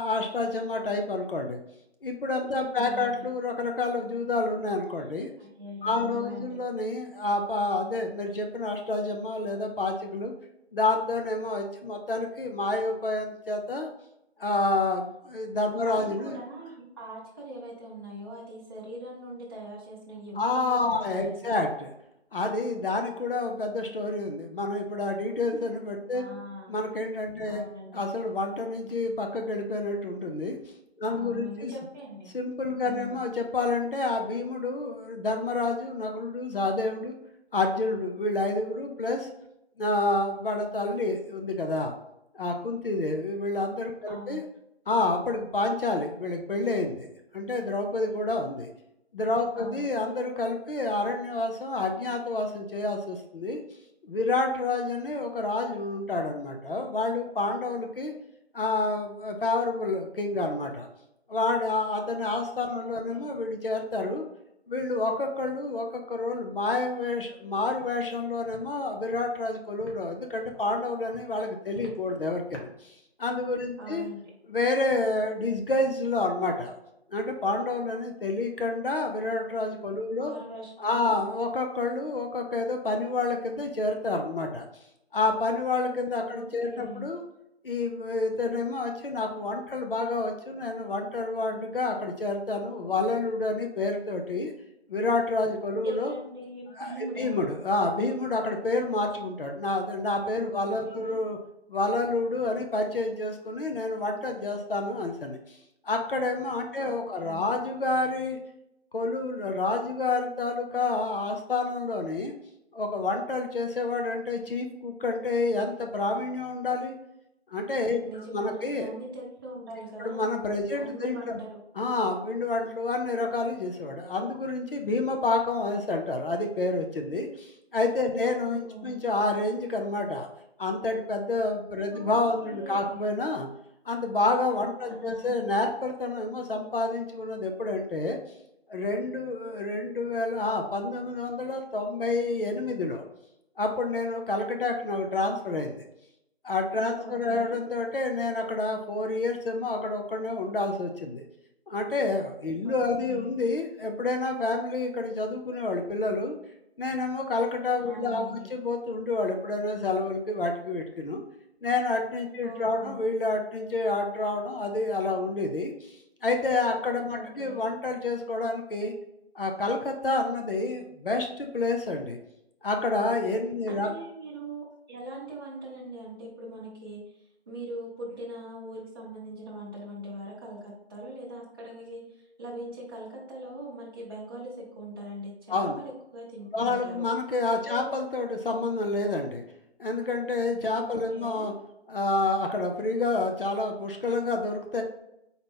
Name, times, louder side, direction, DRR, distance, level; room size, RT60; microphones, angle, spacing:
voice 1, 0.0-1.6 2.0-5.3 5.8-10.3 10.7-13.9 14.4-16.4 20.4-21.9 22.3-26.2 26.7-27.6 27.9-30.6 31.0-31.7 32.3-37.1 37.5-39.3 39.8-41.9 42.3-44.4 44.9-48.7 49.1-53.6 54.1-58.1 58.5-60.9 61.3-64.2 64.7-74.1 74.5-76.7 77.1-80.3 80.8-84.7 85.1-87.2 87.6-94.5 94.9-96.1 96.8-101.4 101.7-105.6 105.8-108.4 108.9-112.3 112.7-116.9 117.5-118.0 118.3-118.9 120.0-121.4 121.7-130.3 130.6-133.5 133.9-138.2 138.7-143.1 143.6-145.9 146.4-151.2 151.7-156.3 156.8-161.2 161.6-166.0 166.2-168.9 169.3-172.2 172.6-173.9 185.5-185.8 186.5-189.4 189.8-191.5 191.9-194.8, left 2 dB, 55° left, 4 dB, 0.6 m, -29 dB
voice 2, 2.7-3.3 5.4-6.6 15.9-21.6 26.1-26.7 27.4-28.0 31.1-32.3 32.8-33.2 44.1-44.4 49.5-49.8 62.8-63.4 73.8-74.3 80.1-81.2 86.3-87.1 95.8-97.5 100.6-101.2 106.8-107.5 118.0-120.2 120.7-121.6 128.2-129.0 131.9-132.2 132.4-133.1 134.8-135.4 147.0-147.6 152.6-153.3 157.8-158.5 162.4-163.0 167.1-167.7 173.7-187.0 187.6-187.9 190.8-191.5, right 1 dB, 20° right, -6 dB, 0.7 m, -41 dB
Walk footsteps, 67.8-68.0 68.4-68.6 69.1-69.3 69.8-69.9 70.4-70.7 71.1-71.3 71.7-72.0 72.5-72.7, left 1 dB, 85° left, 1.4 m, -46 dB
4.0 x 2.8 x 3.5 m, 0.81 s
figure-of-eight pair, 150°, 33 cm